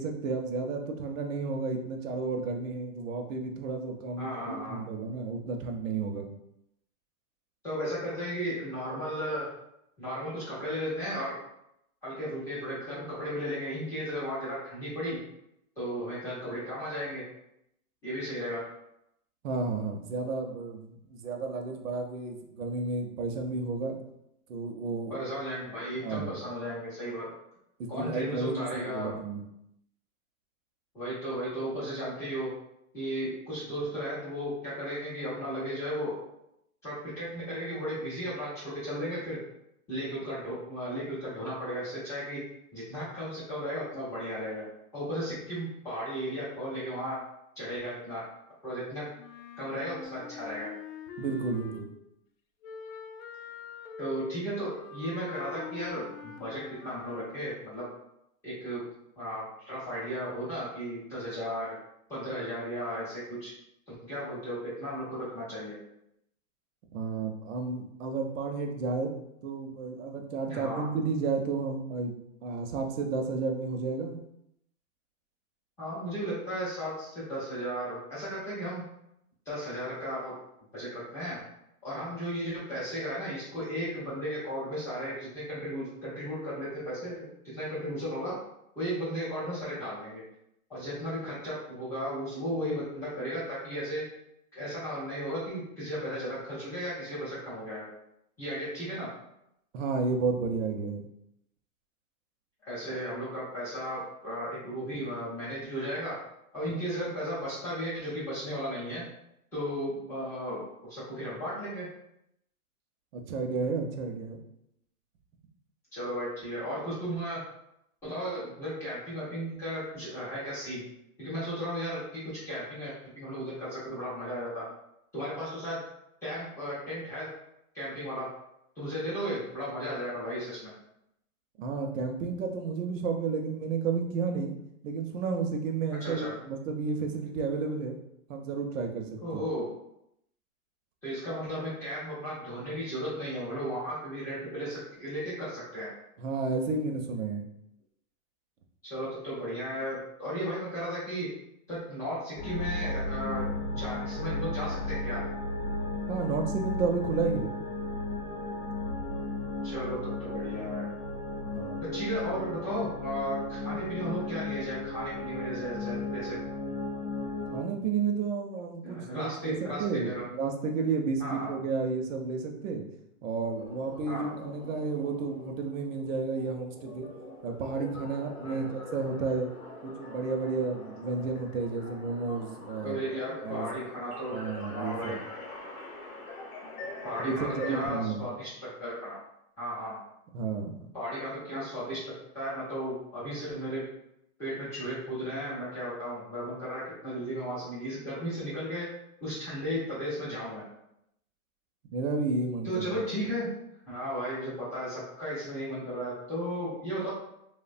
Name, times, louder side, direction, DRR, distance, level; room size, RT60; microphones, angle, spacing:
voice 1, 0.0-6.3 19.4-24.0 24.5-25.2 26.0-26.4 27.8-29.4 51.2-51.9 66.9-69.1 69.4-72.1 72.4-74.2 99.7-101.1 113.1-114.4 131.6-134.5 134.8-138.0 138.3-139.4 146.2-147.4 156.1-157.6 161.5-161.8 167.5-172.8 173.2-177.1 177.4-179.5 179.8-183.0 183.4-183.7 184.3-185.2 187.2-188.3 190.3-190.9 201.9-202.8, right 4 dB, 65° right, 4 dB, 0.6 m, -32 dB
voice 2, 4.2-4.9 7.6-9.5 10.0-11.4 12.0-15.2 15.8-17.3 18.0-18.7 25.1-27.4 27.9-29.1 30.9-32.6 32.9-36.2 36.8-39.4 39.9-42.4 42.7-44.6 44.9-47.3 47.6-48.3 48.6-49.1 49.6-50.7 54.0-57.9 58.4-58.8 59.2-61.8 62.1-63.5 63.9-65.8 70.4-70.8 75.8-78.9 79.5-80.4 80.7-81.4 81.8-88.4 88.8-90.2 90.7-94.1 94.5-97.8 98.4-99.1 102.6-106.2 106.5-109.1 109.5-110.6 110.9-111.9 115.9-117.4 118.0-120.8 121.2-124.7 125.1-125.9 126.2-127.3 127.7-128.3 128.8-130.7 136.0-136.3 139.2-139.7 141.0-145.9 148.8-151.3 151.7-155.2 159.6-160.9 161.8-166.4 168.8-170.2 171.2-171.5 174.1-174.3 178.4-178.7 182.8-184.4 184.7-185.2 187.0-189.2 189.6-190.0 190.9-193.9 194.4-200.6 202.6-203.5 203.9-207.1, equal, 5° left, -10 dB, 0.4 m, -35 dB
Wind instrument woodwind instrument, 49.2-52.1 52.6-57.5, left 6 dB, 70° left, 0.5 m, -44 dB
sound 1, 152.3-167.6, left 2 dB, 30° left, 0.9 m, -34 dB
sound 2, 173.6-187.9, left 2 dB, 90° left, 0.9 m, -44 dB
3.0 x 2.1 x 2.5 m, 0.79 s
hypercardioid pair, 150°, 43 cm